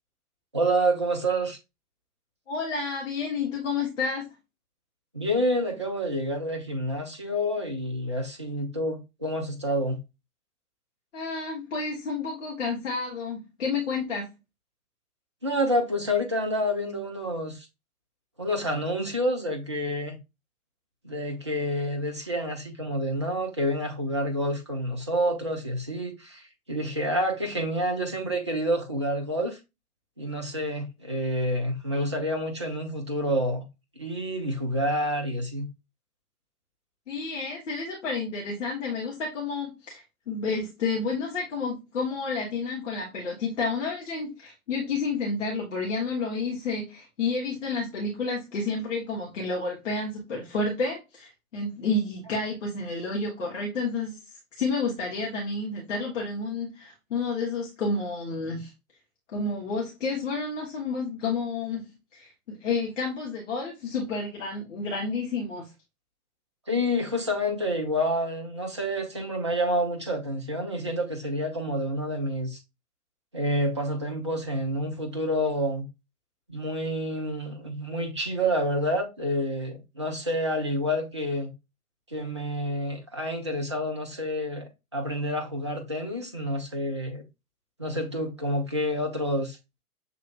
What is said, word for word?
Hola, ¿cómo estás? Hola, bien, ¿y tú cómo estás? Bien, acabo de llegar del gimnasio y así, ¿tú cómo has estado? Ah, pues un poco cansado. ¿Qué me cuentas? Nada, pues ahorita andaba viendo unos, unos anuncios de que, de que decían así como de no, que ven a jugar golf con nosotros y así. Y dije, ah, qué genial, yo siempre he querido jugar golf y no sé, eh, me gustaría mucho en un futuro ir y jugar y así. Sí, eh, se ve súper interesante. Me gusta cómo, este, pues no sé cómo, cómo le atinan con la pelotita. Una vez yo, yo quise intentarlo, pero ya no lo hice. Y he visto en las películas que siempre como que lo golpean súper fuerte en- y cae pues en el hoyo correcto. Entonces sí me gustaría también intentarlo, pero en un, uno de esos como, mm, como bosques, bueno, no son bosques, como eh, campos de golf súper gran, grandísimos. Sí, justamente igual, no sé, siempre me ha llamado mucho la atención y siento que sería como de uno de mis eh, pasatiempos en un futuro muy, muy chido, la verdad. Eh, no sé, al igual que, que me ha interesado, no sé, aprender a jugar tenis, no sé, no sé tú como qué otros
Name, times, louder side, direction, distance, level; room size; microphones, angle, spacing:
voice 1, 0.5-1.6 5.1-10.0 15.4-17.7 18.4-20.2 21.0-29.6 30.2-33.7 34.0-35.7 66.7-72.6 73.3-75.9 76.5-81.5 82.1-87.2 87.8-89.6, equal, 20° right, 0.3 m, -28 dB
voice 2, 2.5-4.3 11.1-14.3 37.1-54.2 54.6-58.7 59.3-65.7, left 4 dB, 55° left, 1.5 m, -30 dB
7.0 x 2.9 x 2.5 m
figure-of-eight pair, 120°, 45 cm